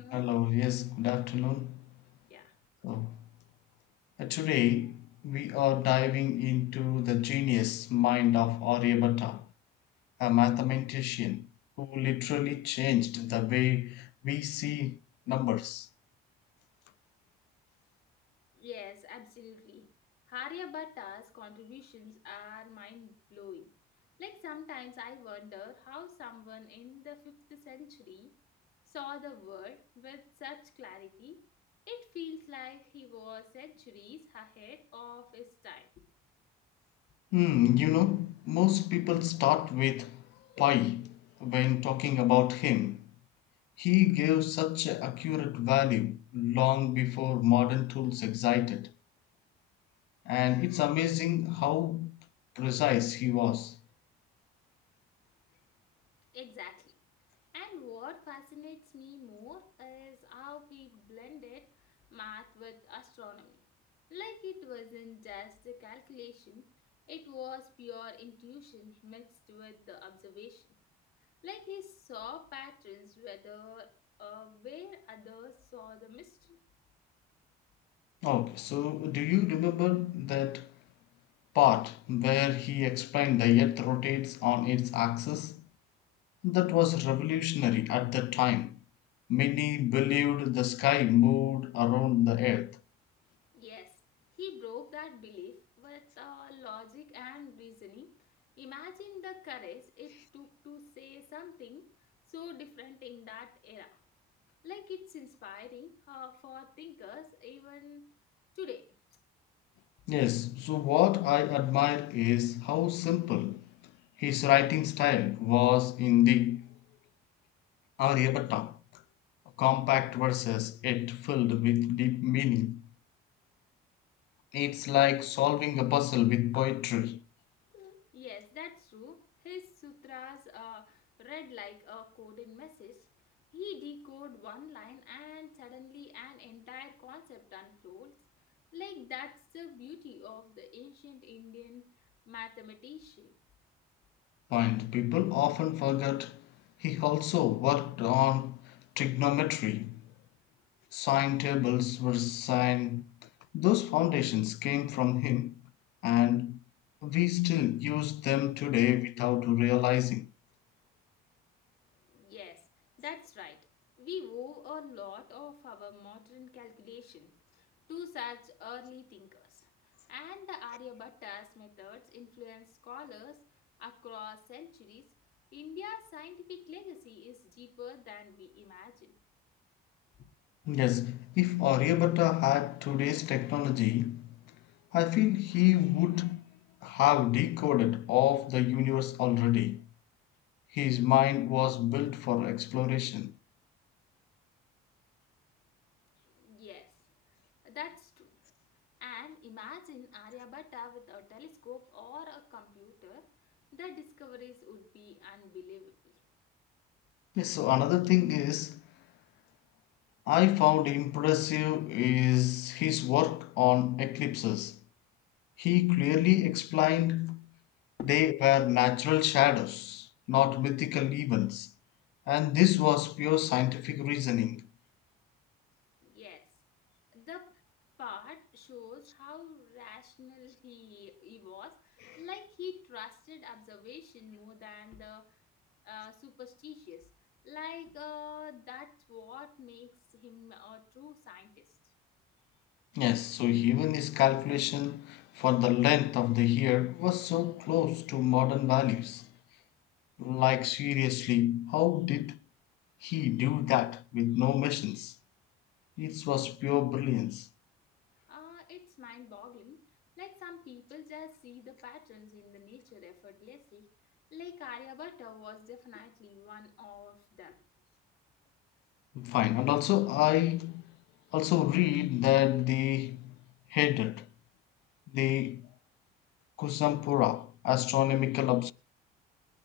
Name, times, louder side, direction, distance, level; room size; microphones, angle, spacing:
voice 1, 0.0-1.8 2.8-3.2 4.2-9.5 10.2-11.5 11.8-15.0 15.3-15.9 37.3-40.2 40.6-41.1 41.4-43.0 43.8-48.9 50.3-52.2 52.6-53.8 78.2-80.7 81.5-85.6 86.4-88.8 89.3-92.8 110.1-113.7 114.2-116.7 118.0-118.8 119.6-122.8 124.5-127.2 144.5-146.4 146.8-150.0 150.9-153.1 153.5-155.5 156.0-156.6 157.0-160.3 180.7-184.3 184.9-186.5 186.8-189.8 190.7-193.3 207.4-208.8 210.3-214.8 215.6-217.5 218.1-221.7 222.3-224.6 242.9-249.3 250.2-252.4 253.0-255.1 256.0-257.5 269.1-270.8 271.3-273.3 273.7-274.2 275.1-275.6 276.6-278.7, left 16 dB, 85° left, 0.7 m, -27 dB
voice 2, 18.5-19.9 20.3-23.7 24.2-28.3 28.9-31.4 31.9-35.9 56.3-56.9 57.5-63.5 64.1-66.7 67.1-70.7 71.4-73.9 74.2-76.6 78.6-78.7 93.5-94.0 94.4-98.1 98.6-101.9 102.3-104.0 104.6-108.1 108.5-108.9 127.7-133.1 133.5-138.2 138.7-141.9 142.3-143.3 162.1-162.6 163.0-163.6 164.0-167.3 167.6-169.7 170.1-173.4 173.8-175.1 175.5-179.1 196.3-196.9 197.6-198.3 199.0-203.3 203.7-206.0 218.0-218.1 226.0-226.5 227.1-227.6 228.0-235.3 235.8-237.1 237.4-241.6 258.3-259.8 260.2-263.9 264.3-267.6, left 9 dB, 65° left, 3.1 m, -46 dB
29.0 x 10.0 x 2.6 m
cardioid pair, 110°, 17 cm